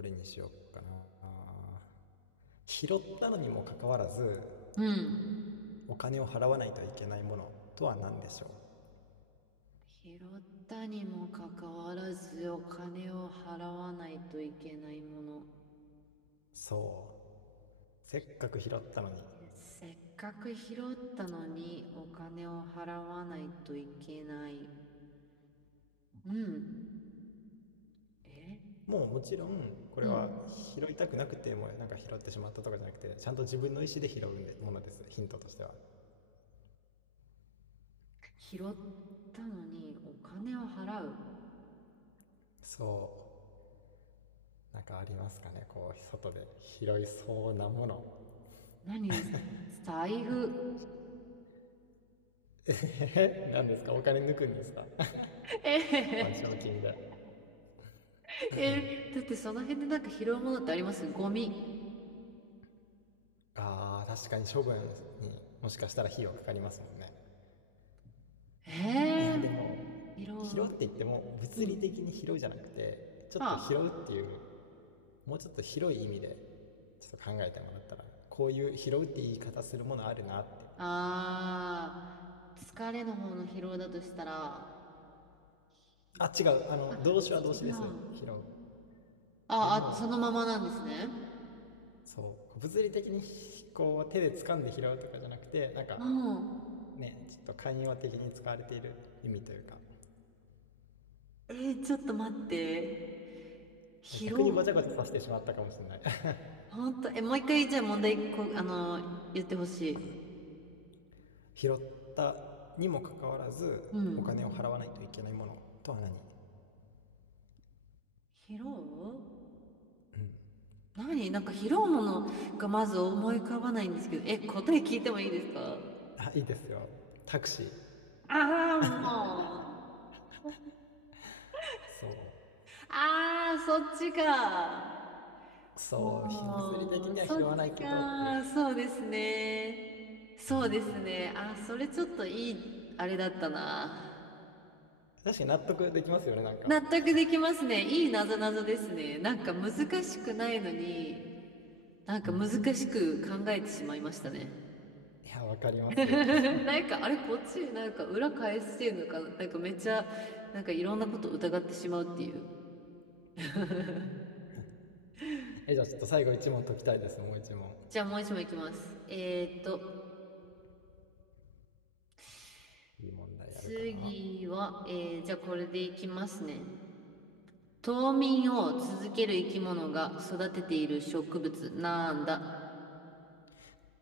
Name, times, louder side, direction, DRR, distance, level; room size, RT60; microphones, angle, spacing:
voice 1, 0.0-1.8 2.7-4.4 5.9-8.6 16.6-17.1 18.1-19.2 28.9-35.8 42.6-43.1 44.7-48.0 48.5-48.6 49.1-49.4 52.7-55.4 55.9-57.0 57.8-57.9 58.5-58.8 63.6-67.1 69.2-69.8 70.4-73.0 73.3-74.4 75.3-76.4 77.0-80.5 86.2-87.9 88.2-88.5 89.6-90.0 92.1-96.0 97.0-99.0 99.2-99.8 104.1-106.4 110.0-110.1 111.6-111.9 112.2-112.4 112.8-113.9 114.2-115.6 115.8-116.2 120.1-120.4 126.2-126.9 127.3-127.8 128.8-129.1 129.4-129.5 130.1-130.6 131.1-132.3 135.8-138.4 140.5-140.7 145.2-146.7 152.2-152.4 155.2-156.4 164.5-164.7 165.3-167.8 173.0-174.1 183.6-183.7, left 6 dB, 75° left, 14 dB, 0.7 m, -35 dB
voice 2, 4.8-5.1 10.0-10.4 10.7-15.4 19.8-24.7 26.2-26.7 28.3-28.6 30.0-30.2 38.4-38.8 39.3-41.1 48.8-49.2 49.9-50.5 55.5-56.3 58.3-61.5 68.6-69.5 70.2-70.7 71.6-71.7 73.4-73.6 80.8-81.9 82.8-84.6 87.6-88.0 89.5-91.2 96.0-96.5 101.5-102.9 104.0-104.6 106.7-109.0 109.3-110.0 113.9-114.3 118.5-119.2 120.9-125.8 128.2-129.6 130.4-130.5 131.5-131.8 132.7-134.9 136.0-137.4 137.8-139.8 140.4-142.6 143.0-144.2 146.7-151.2 152.1-154.5 156.0-162.4 163.4-164.1 165.2-165.6 167.9-168.8 169.1-169.8 172.2-172.7 173.6-176.7 177.8-182.4, right 2 dB, 20° right, 1 dB, 3.1 m, -34 dB
28.5 x 24.0 x 8.2 m, 2.9 s
figure-of-eight pair, 85°, 0 cm